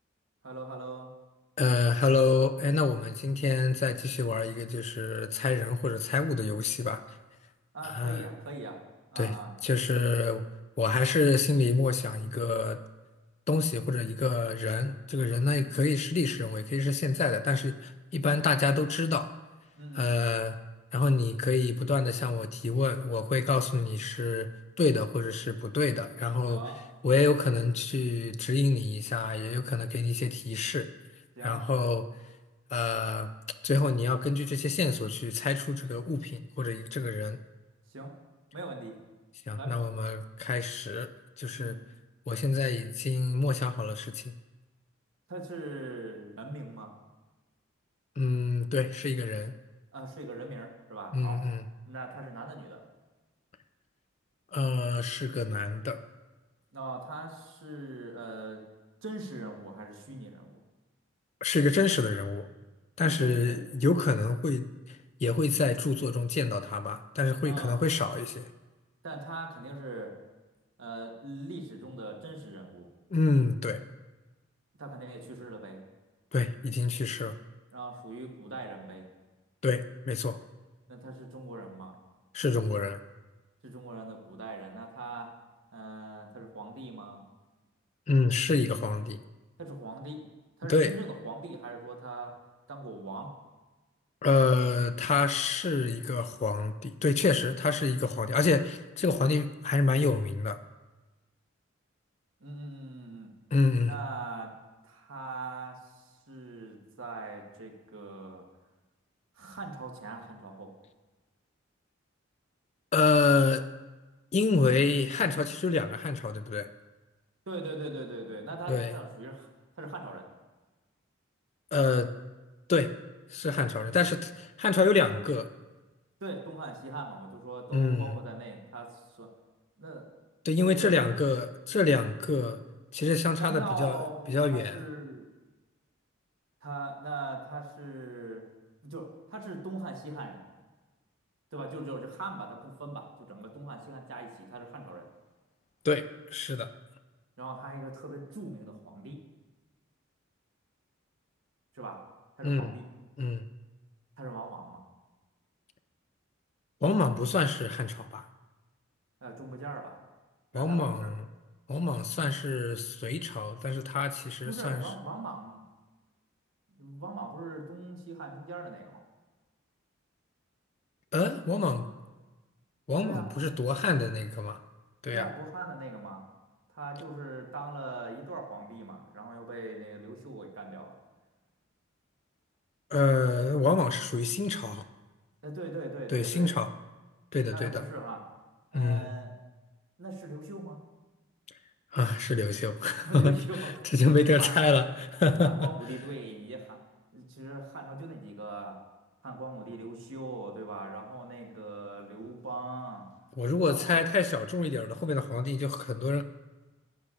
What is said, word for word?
h e l l o h e l l o 呃，Hello，哎，那我们今天再继续玩一个就是猜人或者猜物的游戏吧。啊，可以呀，可以呀，啊对，啊，就是我还是心里默想一个东西或者一个人，这个人呢可以是历史人物，也可以是现在的，但是一般大家都知道。嗯嗯呃，然后你可以不断的向我提问，我会告诉你是对的或者是不对的，然后好，我也有可能去指引你一下，也有可能给你一些提示，然行，后呃，最后你要根据这些线索去猜出这个物品或者这个人。行，没问题，行，那来，我们开始，就是嗯，我现在已经默想好了事情。他是人名吗？嗯，对，是一个人。啊，是一个人名儿是吧？好，嗯嗯，那他是男的女的？呃，是个男的。那他是呃真实人物还是虚拟人物？是一个真实的人物，但真实的人物，是有可能会也会在著作中见到他吧，但是会可能会啊，少一些。但他肯定是呃历史中的真实人物，嗯，对他肯定也去世了呗，对，已经去世了。然后属于古代人呗。对，没错，那他是中国人吗？是中国人。是中国人的古代人，那他，嗯、他是皇帝吗？嗯，是一个皇帝。他是皇帝，他是真正的对，皇帝，还是说他当过王？呃，他是一个皇帝，对，确实他是一个皇帝，而且这个皇帝还是蛮有名的。嗯嗯嗯嗯。嗯嗯，那他是在这个汉朝前还是汉朝后？呃，因为汉朝其实有两个汉朝，对不对？对对对对对对，那他实际上对，属于是他是汉朝人。呃，对，是汉朝人，但是汉朝有两个。对，东汉西汉嘛，我就说都包括在嗯，内。他算那对，因为这两就是个这两个其实相差难的比较比道他较远。是他那他是就他是东汉西汉人，对吧？就就是汉吧，他不分吧，就整个东汉西汉加一起，他是汉朝人。对，是的。然后他还有一个特别著名的皇帝，是吧？他是皇帝，嗯嗯，他是王莽嘛？王莽不算是汉朝吧？呃，中不间儿吧，但王他不是莽王莽算是隋朝，但是他其实不是算是。王王莽，王莽不是东西汉中间儿的那个吗？呃，王莽王对呀、莽不是夺汉的那个吗？对呀，对呀、夺汉的那个嘛，他就是当了一段儿皇帝嘛，然后又被那个刘秀给干掉了。呃，王莽是属于新朝。哎，对对对对，新对对，朝，对的那他不对的。是哈，嗯，呃，那是刘秀吗？啊，是刘秀。刘秀，这就没得汉猜了。汉光武帝对，也汉，其实汉朝就那几个，汉光武帝刘秀，对吧？然后那个刘邦，我如果猜太小众一点儿的，后面的皇帝就很多人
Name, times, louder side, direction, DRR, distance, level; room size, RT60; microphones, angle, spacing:
voice 1, 0.4-1.1 7.7-8.8 9.1-9.5 15.4-15.8 19.8-20.3 26.5-26.8 31.4-31.6 37.9-38.1 38.5-39.0 39.6-39.8 41.5-41.8 45.3-46.9 49.9-51.4 51.8-52.8 56.7-58.6 59.0-60.5 63.0-63.6 67.4-67.7 69.0-70.1 70.8-72.9 74.8-75.8 77.7-79.1 80.9-82.0 83.6-85.3 85.7-87.2 89.6-90.2 90.6-92.3 92.7-93.3 99.9-100.1 102.4-103.3 103.8-104.5 104.8-108.4 109.4-110.7 117.5-119.5 119.8-120.3 126.2-129.3 129.8-130.1 130.7-131.0 133.4-135.3 136.6-138.4 138.8-140.4 141.5-145.1 147.4-149.2 151.7-152.0 152.4-152.9 154.2-154.8 159.2-160.0 160.5-161.1 164.4-165.6 166.7-169.0 173.0-173.3 175.1-176.2 176.7-181.0 185.4-186.5 187.5-188.2 188.7-189.3 190.0-190.8 193.0-193.7 194.2-194.5 195.4-196.8 197.1-198.8 199.2-203.1 203.6-204.1, right 2 dB, 85° right, 3 dB, 1.2 m, -40 dB
voice 2, 1.6-7.2 7.8-8.3 9.2-9.3 9.6-10.4 10.8-12.8 13.5-19.3 19.9-20.6 20.9-24.5 24.8-26.6 27.0-30.9 31.4-32.0 32.7-33.3 33.6-37.4 39.5-41.1 41.4-41.8 42.3-44.3 48.2-49.5 51.1-51.6 54.5-56.0 61.4-62.5 63.0-68.5 73.1-73.8 76.3-77.3 79.6-80.4 82.3-83.0 88.1-89.2 90.7-90.9 94.2-100.6 103.5-104.0 112.9-113.6 114.3-116.7 118.7-118.9 121.7-122.1 122.7-122.9 123.3-125.5 127.7-128.2 130.5-132.6 132.9-134.0 134.3-134.8 145.8-146.7 152.4-152.7 153.2-153.4 156.8-158.3 160.5-161.1 161.7-164.8 171.1-171.9 172.9-174.6 175.0-175.3 182.9-184.8 186.1-186.7 187.3-187.8 188.7-189.1 191.9-195.7 203.4-206.2, left 4 dB, 35° left, 11 dB, 0.3 m, -27 dB
11.5 x 9.8 x 2.5 m, 1.2 s
head